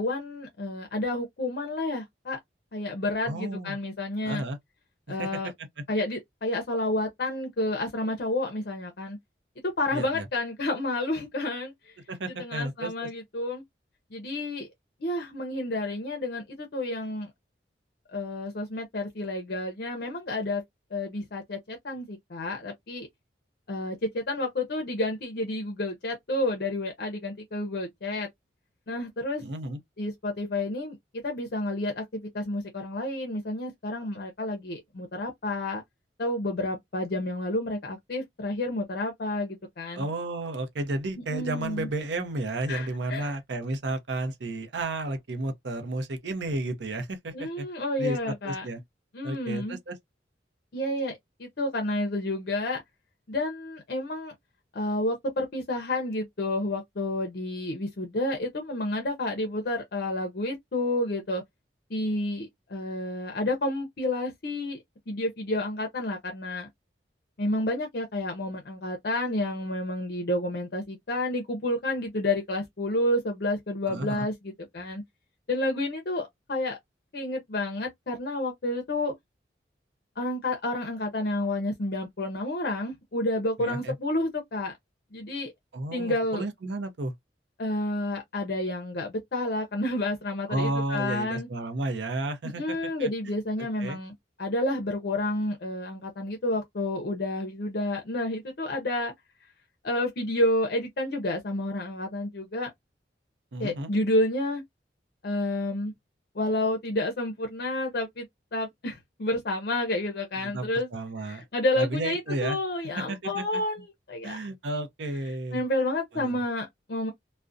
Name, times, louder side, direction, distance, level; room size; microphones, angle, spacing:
voice 1, 0.0-2.4 2.7-4.5 5.1-5.5 5.9-9.2 9.8-11.9 12.4-13.6 14.1-14.7 15.0-17.3 18.1-20.6 20.9-23.1 23.7-28.3 28.9-29.4 30.0-31.0 31.2-35.8 36.2-40.1 41.3-41.9 42.7-43.3 47.3-48.7 49.1-49.8 50.7-52.8 53.3-54.3 54.7-61.4 61.9-64.8 65.1-66.7 67.4-75.0 75.5-76.8 77.1-79.1 80.2-84.7 85.1-85.5 85.9-86.4 87.6-91.5 92.6-94.1 94.4-99.1 99.8-102.7 103.6-104.6 105.2-105.9 106.3-108.3 108.5-110.9 111.2-114.4 115.5-117.1, left 1 dB, 55° left, 0.5 m, -30 dB
voice 2, 3.2-3.8 4.2-4.6 5.1-5.5 9.9-10.3 12.1-13.1 29.4-29.8 39.9-47.7 48.0-48.8 49.2-50.0 73.9-74.2 83.6-83.9 85.7-87.1 90.5-93.1 93.8-94.0 103.5-103.9 110.4-111.4 111.8-112.6 112.9-113.6 114.2-115.6 116.1-116.4, right 2 dB, 75° right, 0.6 m, -32 dB
2.4 x 2.1 x 2.4 m
head